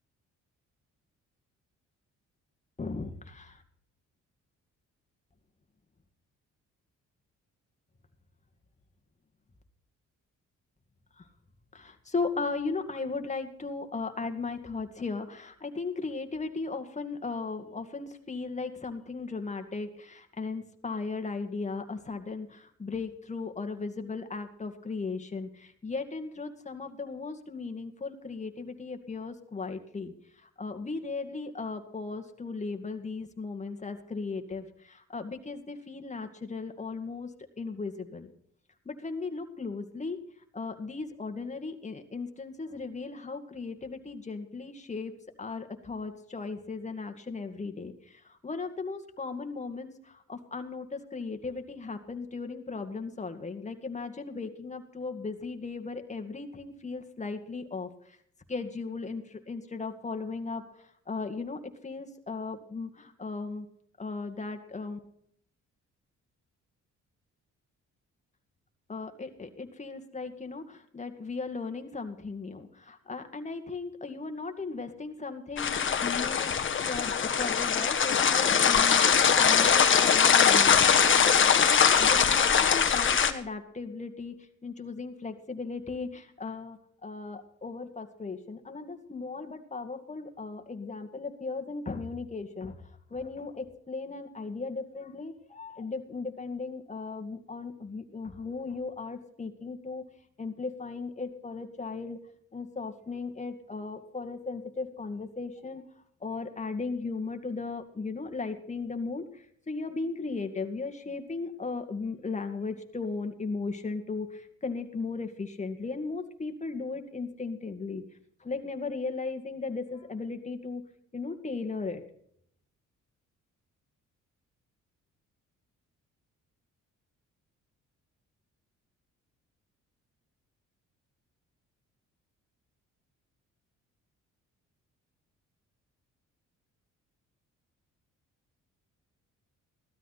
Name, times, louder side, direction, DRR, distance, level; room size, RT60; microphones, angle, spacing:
voice 1, 2.8-3.6 11.2-11.3 11.7-37.3 37.6-38.3 38.9-40.2 40.5-45.1 45.4-58.2 58.5-63.7 64.0-65.0 68.9-84.3 84.6-92.8 93.1-100.1 100.4-102.2 102.5-105.8 106.2-118.0 118.4-120.8 121.1-122.0, left 4 dB, 25° left, 6 dB, 2.0 m, -37 dB
sound 1, 75.6-83.3, left 7 dB, 40° left, 1.4 m, -22 dB
16.0 x 13.0 x 4.2 m, 0.67 s
cardioid pair, 90°, 30 cm